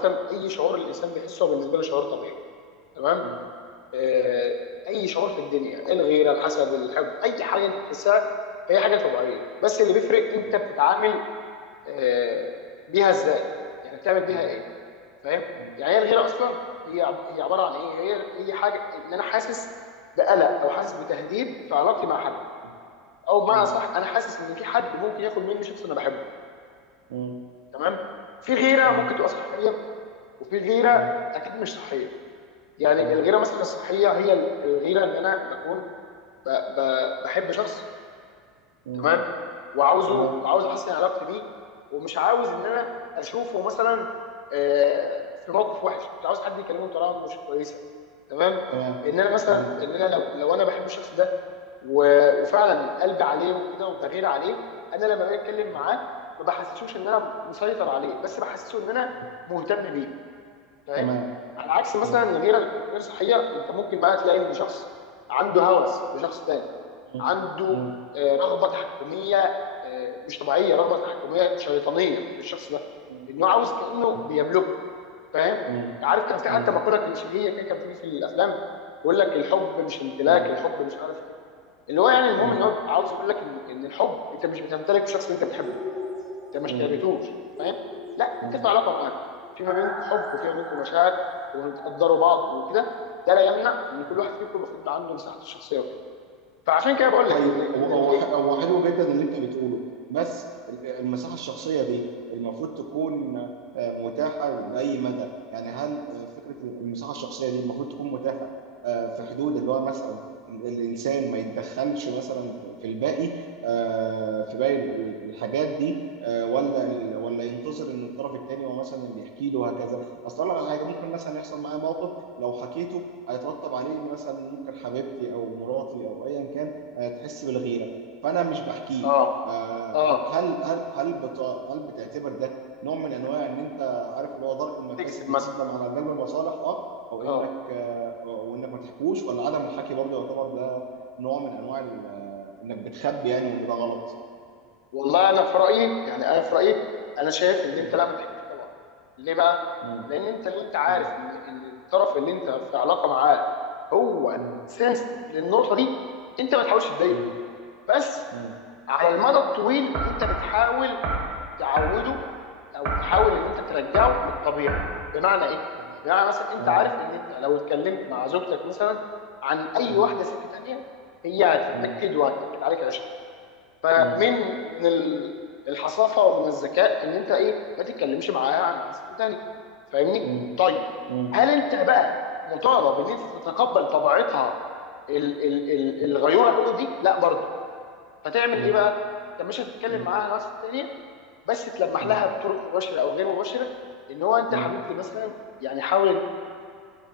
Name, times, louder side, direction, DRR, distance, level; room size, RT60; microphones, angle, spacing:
voice 1, 0.0-2.3 3.0-3.3 3.9-4.6 4.9-8.2 8.7-11.2 11.9-12.6 12.9-13.4 13.8-14.6 15.2-15.4 15.8-16.6 16.9-19.6 20.2-22.3 23.3-26.2 27.7-28.0 28.4-29.7 30.5-31.0 31.4-32.1 32.8-35.8 36.5-37.8 39.0-39.2 39.7-41.4 41.9-42.9 43.2-44.1 44.5-47.7 48.3-48.6 49.0-51.3 51.8-54.6 54.9-56.0 56.4-59.1 59.5-60.1 60.9-61.1 61.6-64.8 65.3-66.6 67.2-67.8 68.1-69.5 69.8-72.8 73.3-74.6 75.3-75.6 76.0-78.6 79.0-81.1 81.9-84.1 84.4-85.8 86.5-87.2 87.6-87.8 88.2-88.3 88.6-89.1 89.6-91.1 91.5-92.9 93.3-95.8 96.7-98.2 129.0-129.3 129.9-130.2 135.2-135.5 137.2-137.4 144.9-146.8 147.2-148.1 148.5-148.7 149.2-149.6 150.1-153.4 153.9-154.4 154.7-155.0 155.3-155.9 156.4-157.2 157.9-158.2 158.9-161.0 161.6-162.2 162.7-164.8 165.1-165.6 166.0-169.0 169.4-170.8 171.2-173.0 173.8-175.3 175.7-178.9 179.2-179.4 179.9-180.2 180.6-180.9 181.3-182.1 182.5-184.5 185.1-187.5 188.2-188.9 189.4-190.9 191.5-193.7 194.1-195.3 195.6-196.2, left 9 dB, 75° left, 8 dB, 0.4 m, -23 dB
voice 2, 61.0-61.3 62.0-62.2 67.1-67.2 67.7-67.9 73.1-73.3 75.7-75.9 76.5-76.7 80.3-80.4 82.4-82.6 86.7-86.9 88.4-88.6 97.3-99.8 100.1-108.5 108.8-110.2 110.5-115.9 116.2-127.9 128.2-129.1 129.5-132.5 132.8-136.8 137.1-140.8 141.2-144.0 147.7-147.9 149.8-150.1 150.9-151.0 154.4-154.6 157.1-157.3 158.3-158.5 165.8-166.0 166.6-166.8 169.9-170.0 171.7-171.9 174.0-174.1 180.2-180.4 181.1-181.3 186.0-186.1 188.5-188.7 189.9-190.0 192.0-192.2 194.5-194.7, right 6 dB, 80° right, 6 dB, 0.5 m, -29 dB
sound 1, 85.5-93.4 93.8-93.9, left 1 dB, 10° right, 0.7 m, -37 dB
sound 2, 159.9-160.5 161.0-161.3 161.8-162.0 162.8-163.4 163.9-164.2 164.7-164.9, right 3 dB, 60° right, 1.2 m, -26 dB
7.0 x 3.3 x 4.2 m, 2.3 s
hypercardioid pair, 85°, 2 cm